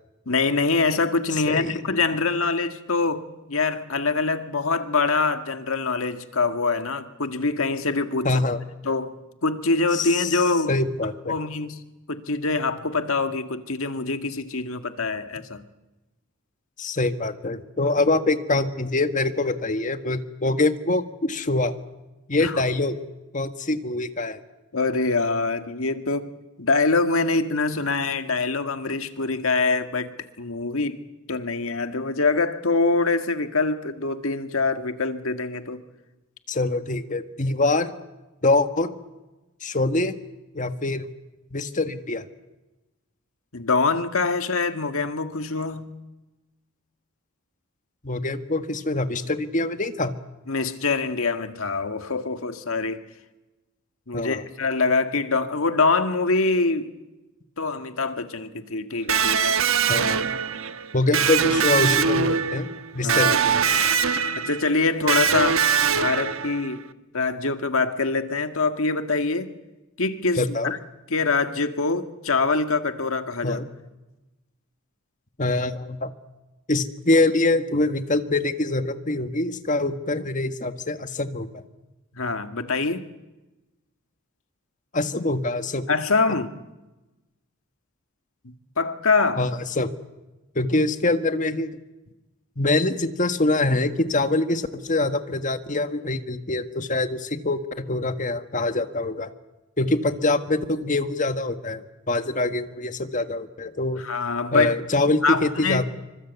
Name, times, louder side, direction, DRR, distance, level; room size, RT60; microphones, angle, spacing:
voice 1, 0.3-8.4 8.8-9.1 9.4-10.7 11.3-11.8 12.1-15.6 22.4-22.6 24.7-26.3 26.6-30.1 30.4-31.0 31.3-35.8 43.5-45.9 50.5-53.0 54.1-56.9 57.6-59.5 63.0-63.4 64.4-65.6 65.9-66.8 67.1-69.5 70.0-70.8 71.1-73.6 82.2-83.0 85.9-86.5 88.4-89.5 104.0-104.8 105.2-105.8, left 3 dB, 75° left, 8 dB, 1.8 m, -24 dB
voice 2, 1.5-1.8 8.3-8.6 9.9-10.4 10.7-11.3 16.8-21.7 22.3-23.0 23.3-24.4 36.5-37.9 38.4-38.9 39.6-40.1 40.5-41.1 41.5-42.2 48.0-50.1 54.1-54.4 59.9-60.2 60.9-63.7 70.4-70.7 73.4-73.7 75.4-76.1 76.7-81.6 84.9-85.9 89.4-89.9 90.6-91.7 92.6-97.6 97.9-99.3 99.8-104.0 104.5-105.8, left 2 dB, 35° left, 9 dB, 1.6 m, -24 dB
Electric guitar, 59.1-66.8, right 7 dB, 75° right, 1.2 m, -23 dB
26.5 x 25.0 x 8.3 m, 1.1 s
head